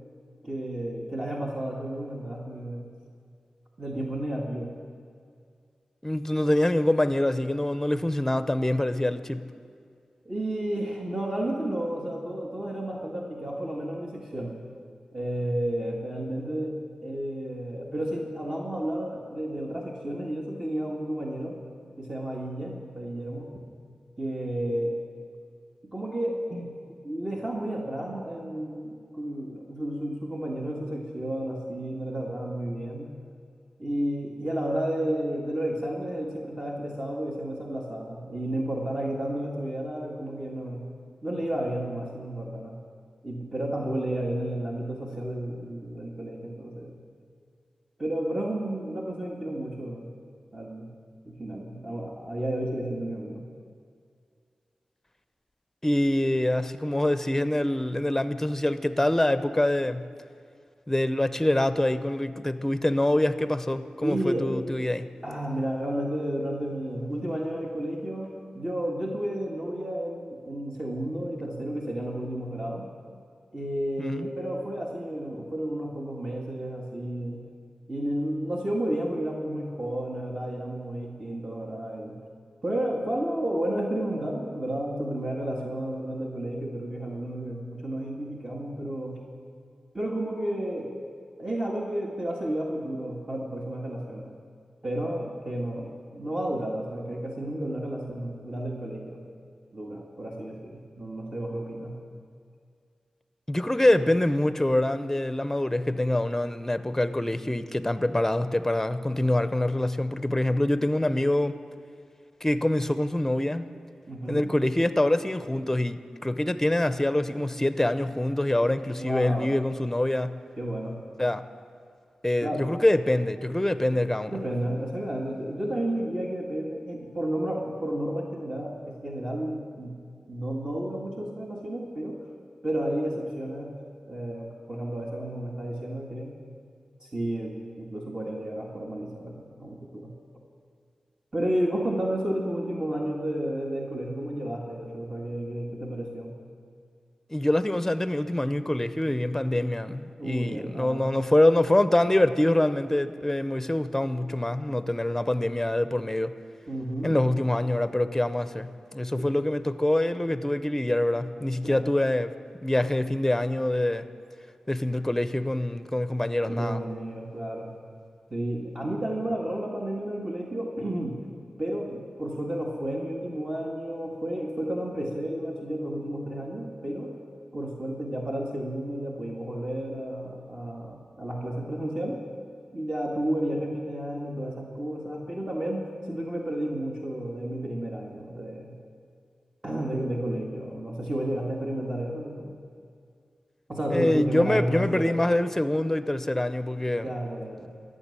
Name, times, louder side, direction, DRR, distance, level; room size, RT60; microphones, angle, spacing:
voice 1, 0.4-2.9 3.8-4.7 10.2-14.6 15.1-21.6 22.0-23.6 24.2-25.0 25.9-26.8 27.0-33.1 33.8-40.9 41.2-42.8 43.2-47.0 48.0-50.1 50.5-50.9 51.2-53.5 64.0-64.5 65.2-72.9 73.5-77.4 77.9-82.2 82.6-89.2 89.9-91.0 91.4-94.3 94.8-99.2 99.7-102.0 114.1-114.5 119.0-119.5 120.6-121.0 122.4-122.7 124.3-130.0 130.3-132.2 132.6-133.7 134.1-136.4 137.0-140.1 141.3-146.4 150.2-151.1 156.7-157.2 159.2-159.3 161.6-161.9 166.5-167.7 168.3-171.2 171.6-177.2 177.5-182.2 182.7-188.8 189.6-192.5 193.7-195.2 196.8-197.7, right 1 dB, 35° right, -2 dB, 1.7 m, -32 dB
voice 2, 6.0-9.4 55.8-60.1 60.9-65.1 74.0-74.3 103.5-111.6 112.4-113.7 114.3-120.4 121.2-121.4 122.2-124.3 147.3-156.3 157.0-162.3 162.6-164.1 164.7-166.8 193.9-197.1, left 1 dB, 15° left, 12 dB, 0.7 m, -25 dB
13.5 x 6.8 x 9.8 m, 2.2 s
cardioid pair, 45°, 2 cm